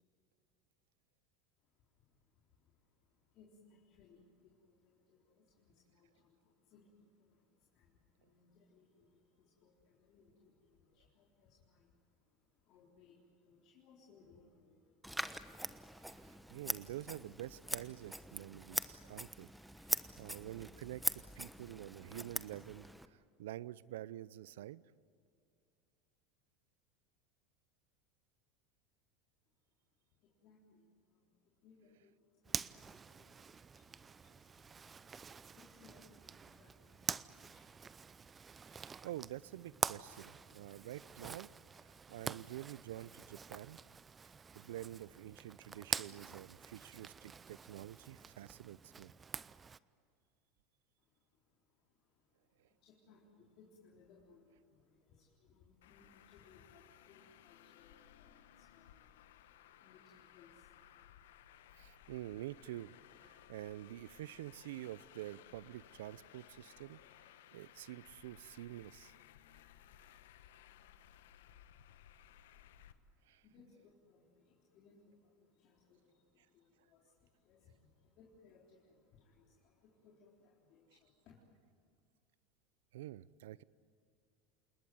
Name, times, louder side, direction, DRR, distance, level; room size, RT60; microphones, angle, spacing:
voice 1, 1.6-15.4 30.2-38.2 51.0-61.2 72.3-81.6, left 4 dB, 55° left, -3 dB, 4.1 m, -67 dB
Scissors, 15.0-23.1, right 1 dB, 5° right, 1.1 m, -42 dB
voice 2, 16.0-19.5 19.8-24.8 38.7-41.5 41.8-43.8 44.2-49.1 61.8-62.9 63.2-67.0 67.5-69.1 73.3-73.4 82.9-83.6, right 14 dB, 80° right, 21 dB, 0.6 m, -48 dB
Zipper (clothing), 32.4-49.8, right 5 dB, 25° right, 0.6 m, -46 dB
Traffic noise roadway noise, 55.8-72.9, left 11 dB, 80° left, 1.1 m, -61 dB
28.0 x 20.0 x 9.5 m, 2.3 s
hypercardioid pair, 95°, 0 cm